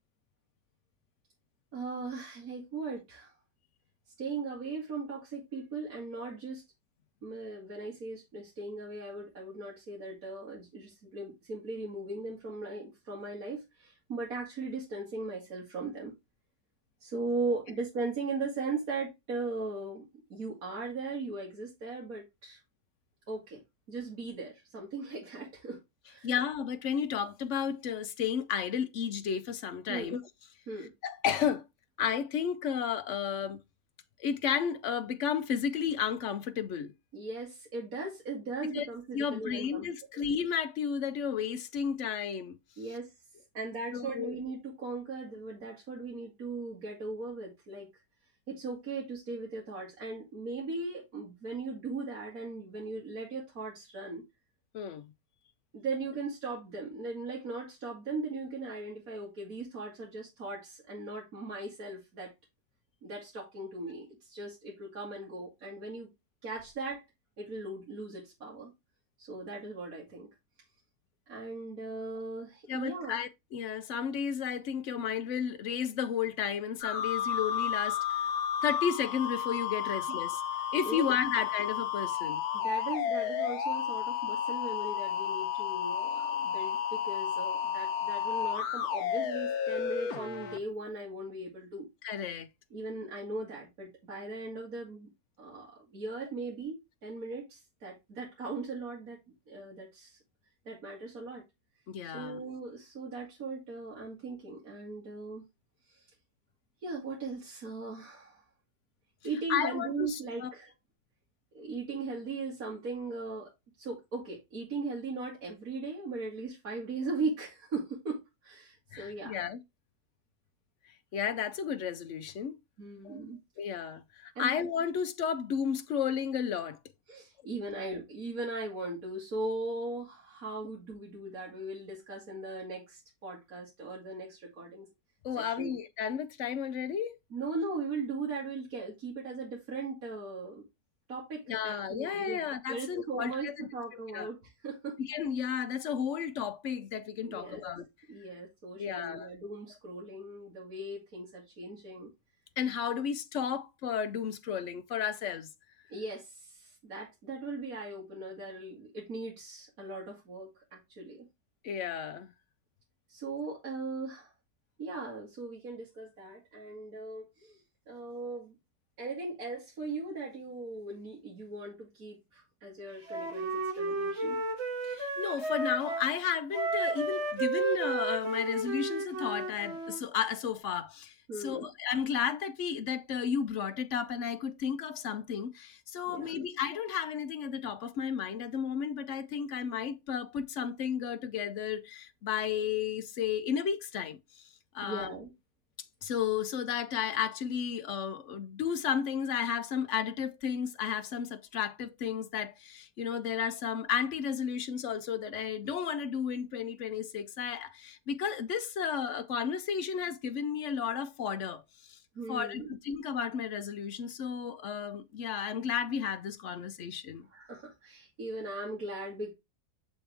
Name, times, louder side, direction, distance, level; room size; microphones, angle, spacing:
voice 1, 1.7-3.3 4.2-6.6 7.2-16.1 17.0-22.6 23.3-23.6 23.9-25.8 26.1-26.3 29.9-30.1 30.7-30.9 37.1-39.8 40.1-40.2 42.8-43.1 43.5-47.9 48.5-54.2 55.7-62.3 63.0-66.1 66.4-67.0 67.4-68.7 69.2-70.3 71.3-73.2 79.8-80.1 80.6-81.0 82.5-91.9 92.7-95.1 95.4-99.2 99.5-100.2 100.7-101.4 102.1-105.4 106.0-106.1 106.8-108.4 109.2-110.7 111.5-113.5 113.8-119.3 122.8-123.4 124.3-124.6 127.1-134.9 135.4-135.8 137.3-140.6 141.1-142.4 142.7-145.0 147.3-147.6 148.1-152.1 155.9-161.2 163.1-164.3 164.8-167.6 167.9-168.5 169.0-174.4 181.3-181.7 186.1-186.3 194.8-195.3 212.2-212.7 217.3-219.3, right 3 dB, 65° right, 2.6 m, -38 dB
voice 2, 26.2-30.2 31.0-31.7 32.0-33.6 34.2-36.9 38.7-38.9 39.1-42.6 43.9-44.4 54.7-55.1 72.7-78.3 78.6-80.4 80.7-82.4 92.0-92.5 101.9-102.4 109.5-110.5 118.9-119.6 121.1-122.6 123.0-123.2 123.6-126.8 135.2-137.2 141.5-143.7 144.1-144.3 145.0-147.8 148.8-149.3 152.6-155.5 161.6-162.3 174.8-181.1 181.4-194.4 194.7-195.1 196.0-212.0 212.3-217.3, left 8 dB, 60° left, 0.9 m, -33 dB
sound 1, 76.8-90.6, left 9 dB, 80° left, 1.2 m, -32 dB
Wind instrument woodwind instrument, 173.1-176.1 176.5-180.0, right 2 dB, 45° right, 1.7 m, -33 dB
7.1 x 4.3 x 3.4 m
omnidirectional pair, 1.6 m